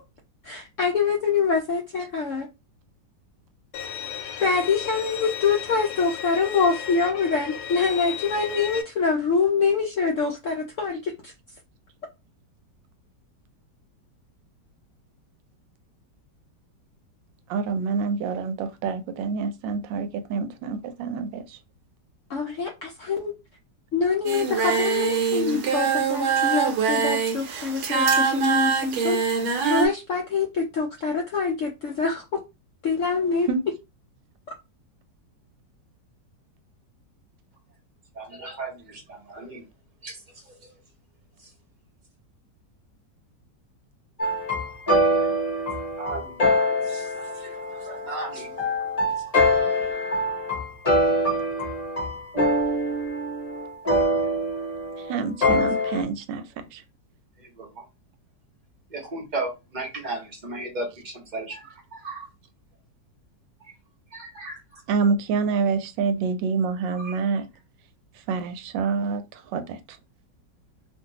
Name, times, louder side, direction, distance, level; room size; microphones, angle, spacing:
voice 1, 0.5-2.5 4.4-11.3 22.3-23.3 23.9-29.2 29.6-32.2 32.8-33.5, left 5 dB, 70° left, 0.7 m, -25 dB
Bowed string instrument, 3.7-8.8, left 8 dB, 90° left, 1.3 m, -35 dB
voice 2, 17.5-21.4 33.5-33.6 55.1-56.8 64.9-67.5 68.3-69.2 69.5-69.8, right 5 dB, 90° right, 1.3 m, -27 dB
Singing, 24.2-29.9, right 6 dB, 70° right, 1.2 m, -23 dB
voice 3, 38.1-39.6 40.0-40.8 46.0-46.5 46.8-48.5 57.4-57.8 58.9-62.3 63.6-63.7 64.1-64.8 67.0-67.2, right 2 dB, 35° right, 0.8 m, -36 dB
sound 1, 44.2-56.0, left 1 dB, 30° left, 0.7 m, -24 dB
2.9 x 2.5 x 2.8 m
omnidirectional pair, 1.9 m